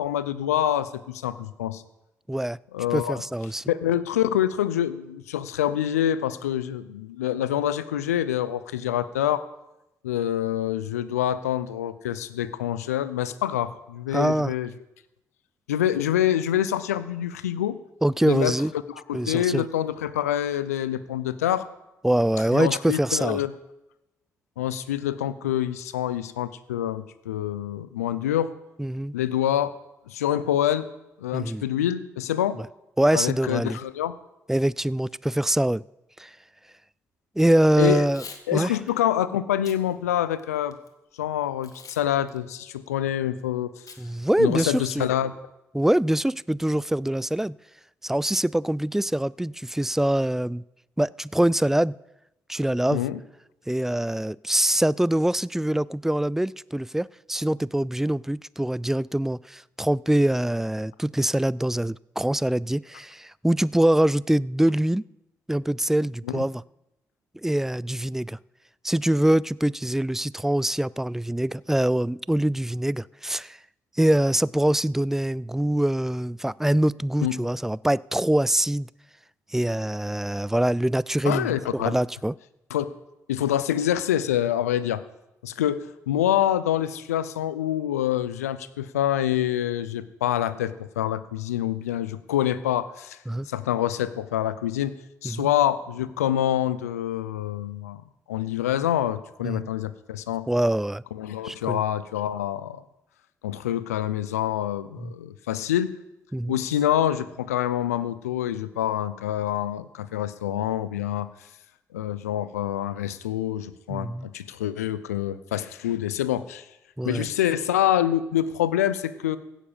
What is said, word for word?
format de doigt, c'est plus simple, je pense. Ouais, je peux Euh, faire ça aussi. mais, mais le truc, le truc, je, je serais obligé parce que je- le- la viande hachée que j'ai, elle est au réfrigérateur. Euh, je dois attendre qu'elle se décongèle. Mais c'est pas grave. Je vais, je Ah, vais, je vais, je vais, je vais les sortir du, du frigo, ok, les mettre vas-y. de Je peux les côté, sortir. le temps de préparer les, les pommes de terre. Ouais, ouais, Et ouais, tu peux faire ensuite, ça. Ouais. euh, ensuite le temps qu'ils sont, ils sont un petit peu, un petit peu moins durs, Mhm, les doigts sur une poêle, euh, un petit peu mhm. d'huile, et c'est bon, Ouais, ouais, ça avec devrait euh, des aller. oignons. Effectivement, tu peux faire ça, ouais. Et Et euh, est-ce ouais. que je peux ca- accompagner mon plat avec euh, genre une petite salade, si tu connais une, fo- une Ouais, bien recette sûr, de tu... salade? ouais, bien sûr, tu peux toujours faire de la salade. Ça aussi, c'est pas compliqué, c'est rapide. Tu fais ça. Euh, bah, tu prends une salade, tu la laves. Mhm. Et euh, c'est à toi de voir si tu veux la couper en lamelles, tu peux le faire. Sinon, t'es pas obligé non plus. Tu pourras directement tremper euh, toutes les salades dans un grand saladier. Ou tu pourras rajouter de l'huile, un peu de sel, du Mhm. poivre et euh, du vinaigre. Si tu veux, tu peux utiliser le citron aussi à part le vinaigre, euh, au au lieu du vinaigre. Et euh, ça pourra aussi donner un goût, euh, enfin un autre goût, tu vois. Mhm. Ça va pas être trop acide. Et euh, voilà, le naturel, il Ouais, il sera là, faudra, tu vois. faut- il faudra s'exercer, c'est- à vrai dire. Parce que moi, dans les situations où euh, j'ai un petit peu faim et j'ai pas la tête pour faire la cuisine, ou bien je connais pas Mhm. certaines recettes pour faire la cuisine, Mhm. soit je commande euh, en livraison. Tu connais maintenant Mhm. les applications. Ouais, ouais, ouais. Commandant, Je tu connais. auras, tu auras ton truc à la maison euh, facile. Ou Mhm. sinon, je prends carrément ma moto et je pars à un, ca- un café-restaurant ou bien euh, genre euh, un resto, je prends un, un Mhm. petit truc, euh, fast food et c'est bon. Mais tu Ouais. sais, ça, le, le problème, c'est que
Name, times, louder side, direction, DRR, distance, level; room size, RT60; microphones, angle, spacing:
voice 1, 0.0-1.8 2.7-3.2 3.7-9.4 10.0-14.7 15.7-17.8 18.2-18.5 19.1-21.6 22.5-23.5 24.6-28.5 29.1-29.7 30.1-30.8 31.2-32.6 33.1-34.2 37.8-38.1 38.5-40.8 41.2-43.7 44.4-45.3 52.9-53.2 66.3-66.4 77.2-77.4 81.2-82.0 82.7-82.9 83.3-85.0 85.4-93.2 93.5-94.9 95.2-98.0 98.3-100.5 101.1-102.8 103.4-105.9 106.5-111.3 111.9-116.6 117.0-119.4, left 11 dB, 90° left, 15 dB, 0.5 m, -26 dB
voice 2, 2.9-3.6 14.1-14.5 18.0-18.7 19.1-19.6 22.0-23.4 28.8-29.1 31.3-31.6 33.0-33.8 34.5-35.8 36.2-36.3 37.4-38.2 38.5-38.7 44.0-45.1 45.7-47.6 48.0-50.6 51.0-51.9 52.5-53.0 53.7-65.0 65.5-66.6 67.4-68.4 68.8-73.6 74.0-78.9 79.5-81.5 81.7-82.3 93.3-93.5 95.2-95.5 99.4-99.7 100.5-101.0 101.4-101.8 105.0-105.1 106.3-106.6 113.9-114.3 117.0-117.3, right 1 dB, 5° right, 23 dB, 0.3 m, -24 dB
Packing tape duct tape / Tearing, 38.0-38.4 38.9-39.0 39.5-39.8 40.3-40.9 41.6-42.0 42.3-42.4 43.9-44.0 44.4-44.5 44.8-45.1, left 5 dB, 45° left, 1.7 m, -44 dB
16.0 x 7.1 x 5.6 m, 0.91 s
hypercardioid pair, 45°, 8 cm